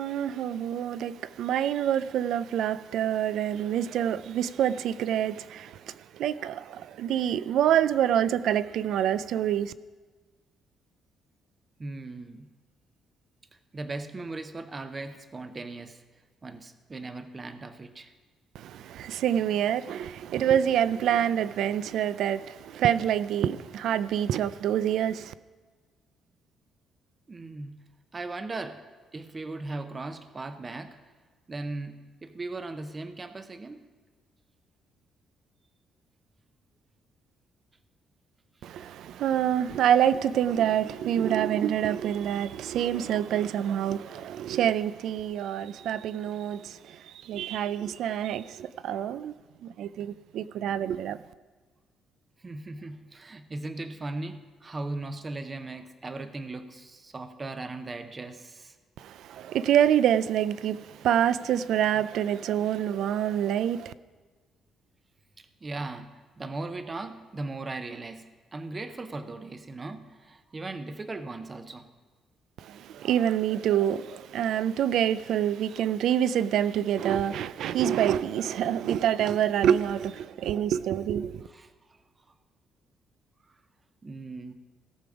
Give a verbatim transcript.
Oh, like mine were full of laughter and whisper, whispered secrets. Like uh, the walls were also collecting all our stories. Hmm. The best memories were always spontaneous ones. We never planned of it. Same here. It was the unplanned adventure that felt like the heartbeats of those years. Hmm. I wonder if we would have crossed path back, then if we were on the same campus again. Uh, I like to think that we would have ended up in that same circle somehow, sharing tea or swapping notes, like having snacks. Uh, I think we could have ended up. Isn't it funny how nostalgia makes everything look softer around the edges? It really does, like the past is wrapped in its own warm light. Yeah, the more we talk, the more I realize I'm grateful for those days, you know, even difficult ones also. Even me too. I'm too grateful we can revisit them together, piece by piece, without ever running out of any story. Mm.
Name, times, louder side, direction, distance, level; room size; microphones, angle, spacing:
voice 1, 0.0-9.7 18.5-25.3 38.6-49.3 49.6-51.2 59.0-63.9 72.6-81.5, right 10 dB, 70° right, 0.4 m, -26 dB
voice 2, 11.8-12.5 13.7-16.0 16.4-18.1 27.3-27.8 28.1-28.8 29.1-31.0 31.5-33.8 52.4-58.7 65.4-68.3 68.5-71.9 81.4-82.0 84.0-84.5, right 2 dB, 25° right, 0.7 m, -38 dB
16.5 x 6.9 x 4.9 m
cardioid pair, 140°, 0 cm